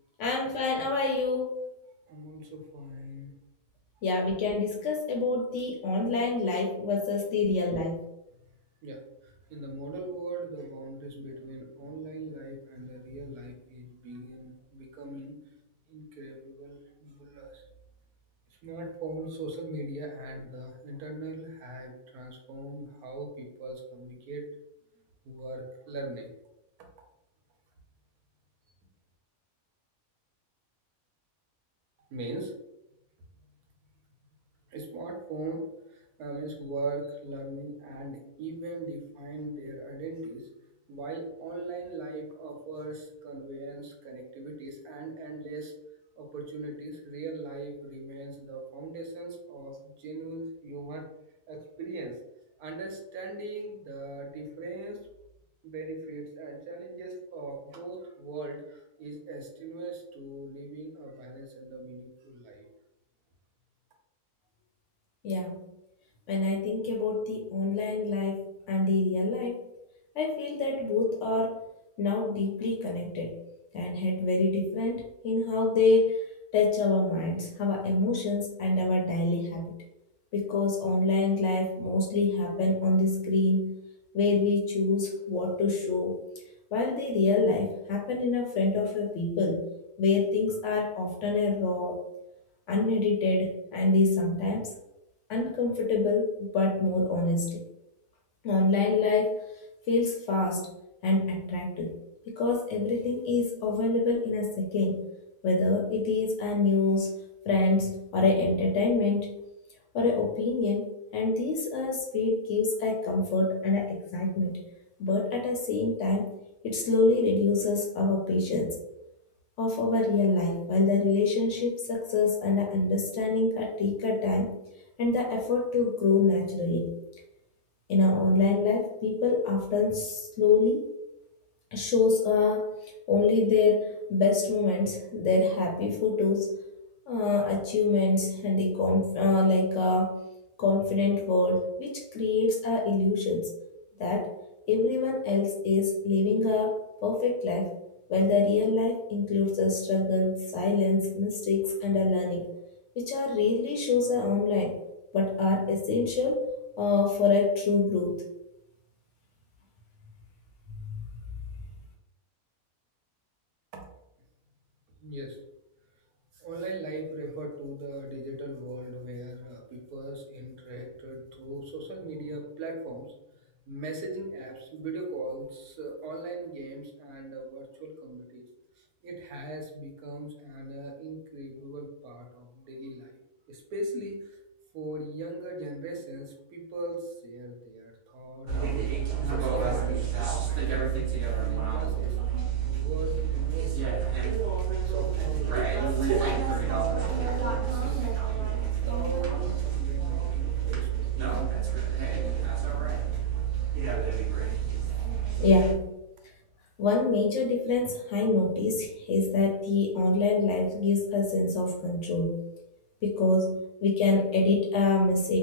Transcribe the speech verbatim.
I'm fine. How are you? I'm also fine. Yeah, we can discuss about the online life versus the real life. Yeah. In the modern world, the boundaries between online life and the real life is begin becoming incredible blurred. Smartphones, social media, and the internet have transformed how people communicate, work, learning. Means smartphone uh, means work, learning, and even define their identities. While online life offers convenience, connectivities, and endless opportunities, real life remains the foundations of genuine human experience. Understanding the difference, benefits, and challenges of both worlds is essential to living a balanced and a meaningful life. Yeah. When I think about the online life and the real life, I feel that both are now deeply connected and yet very different in how they touch our minds, our emotions, and our daily habit. Because online life mostly happen on the screen where we choose what to show, while the real life happen in a front of a people where things are often a raw, unedited, and is sometimes uncomfortable but more honesty. Online life feels fast and attractive because everything is available in a second, whether it is a news, friends, or a entertainment or an opinion. And this uh, speed gives a comfort and a excitement, but at the same time, it slowly reduces our patience of our real life, while the relationship success and the understanding are take a time and the effort to grow naturally. In our online life, people often slowly shows uh, only their best moments, their happy photos, uh, achievements, and the conf- uh, like a confident world, which creates uh, illusions that everyone else is living a perfect life, while the real life includes a struggle, silence, mistakes, and a learning, which are rarely shows uh, online but are essential uh, for a true growth. Yes. Online life refer to the digital world where uh, people interacted through social media platforms, messaging apps, video calls, uh, online games, and uh, virtual communities. It has become an uh, incredible part of daily life, especially for younger generations. People share their thoughts, social media, opinions, online classes, work remotely, shopping, learning online, and simply talking when meeting face to face. Yeah. One major difference I notice is that the online life gives a sense of control because we can edit a message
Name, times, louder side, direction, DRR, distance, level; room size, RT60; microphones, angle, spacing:
voice 1, 0.2-1.6 4.0-8.1 65.2-65.6 66.3-69.6 70.2-71.6 72.0-73.4 73.7-76.2 76.5-79.7 80.3-83.8 84.1-86.2 86.7-89.6 90.0-92.0 92.7-94.7 95.3-97.6 98.4-99.4 99.9-100.7 101.0-101.9 102.4-105.1 105.4-107.1 107.5-109.3 109.9-114.6 115.0-116.3 116.6-118.8 119.6-124.6 125.0-126.9 127.9-130.9 131.7-132.7 133.1-136.5 137.1-140.2 140.6-143.5 144.0-144.3 144.7-147.8 148.1-152.4 153.0-154.8 155.1-156.4 156.8-158.2 160.9-161.0 205.4-205.9 206.8-212.4 213.0-215.4, left 3 dB, 65° left, 0 dB, 0.8 m, -26 dB
voice 2, 2.1-3.3 8.8-15.4 15.9-17.7 18.5-24.4 25.2-26.3 32.1-32.5 34.7-40.5 40.9-45.7 46.2-51.1 51.5-52.2 52.6-55.0 55.6-62.7 163.7-163.9 165.0-165.4 166.3-173.1 173.7-178.4 178.7-183.2 183.5-184.4 184.7-188.9 189.2-190.1 190.4-192.2 192.6-194.2 194.8-195.7 196.1-198.1 198.3-198.5 198.8-201.4 204.6-205.0, right 2 dB, 80° right, 1 dB, 1.2 m, -39 dB
sound 1, 188.5-205.7, right 8 dB, 65° right, 1.0 m, -29 dB
2.8 x 2.3 x 2.9 m, 0.86 s
omnidirectional pair, 1.6 m